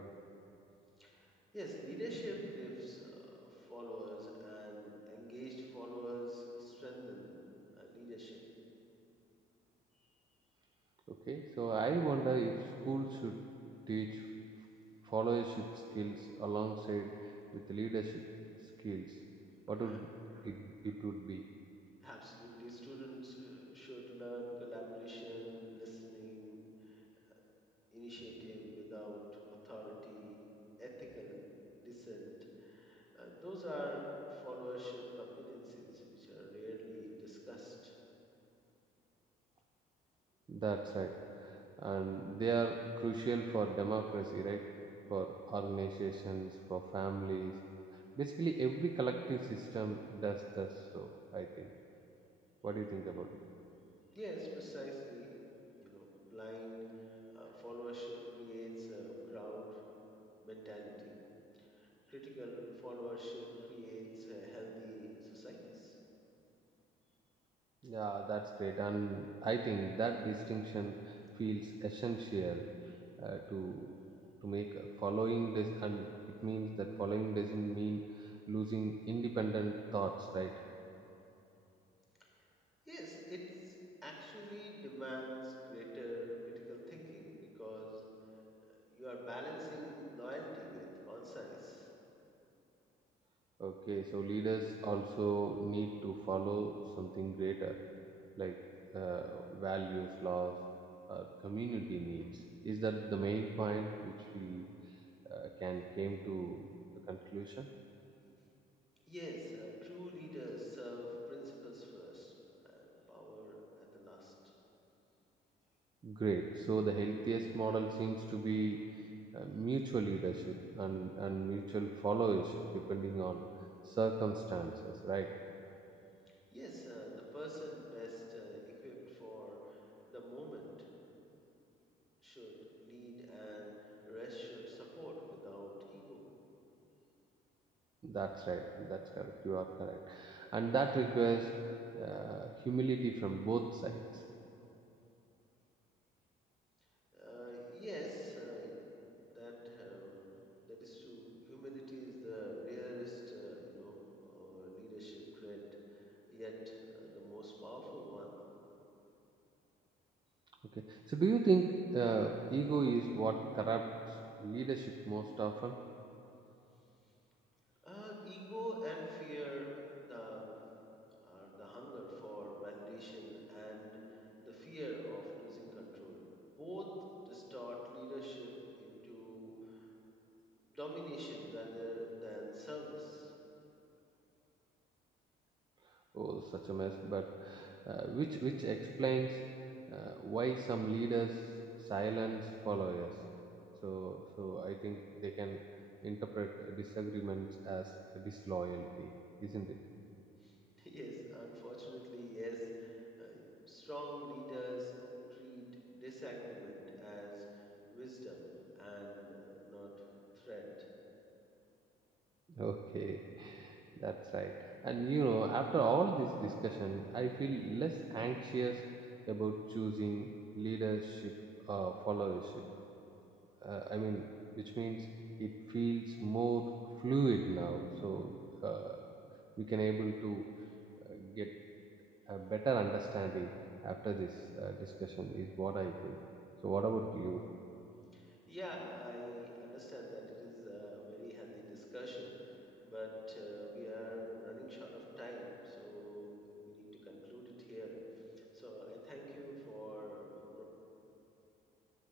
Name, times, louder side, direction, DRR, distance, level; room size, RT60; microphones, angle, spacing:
voice 1, 1.0-3.1 3.4-7.3 7.7-8.4 19.8-20.0 20.4-20.5 22.0-27.1 27.9-30.4 30.8-31.4 31.8-38.0 54.1-55.3 55.8-59.8 60.4-61.1 61.6-66.0 82.2-82.3 82.8-83.8 84.0-88.3 88.9-91.9 109.1-112.3 112.6-114.5 126.5-130.9 132.2-136.2 147.1-148.7 149.3-150.2 150.6-155.6 155.9-158.3 167.8-170.5 171.2-178.5 178.8-180.0 180.7-183.3 200.4-203.4 203.7-208.5 208.7-210.1 210.3-210.9 236.9-237.0 238.1-250.6, equal, ahead, -3 dB, 3.3 m, -47 dB
voice 2, 11.1-13.4 13.9-14.3 15.0-18.2 18.6-19.2 19.7-20.1 20.4-21.4 40.5-44.7 45.1-47.6 47.9-51.7 52.6-53.4 67.8-74.0 74.4-76.1 76.4-80.6 93.6-97.8 98.4-98.6 98.9-100.6 101.1-105.0 105.3-106.7 107.1-107.7 116.0-123.5 123.8-125.4 138.0-144.2 160.7-165.8 185.9-189.4 189.9-193.2 193.8-195.6 196.0-199.1 199.4-199.8 212.6-218.8 219.3-221.3 221.7-222.6 223.6-224.3 224.6-225.1 225.4-229.1 229.6-230.7 231.1-231.5 232.3-233.6 233.8-236.2 236.6-237.4, right 4 dB, 25° right, 5 dB, 0.6 m, -37 dB
11.0 x 8.0 x 7.8 m, 2.9 s
cardioid pair, 110°, 17 cm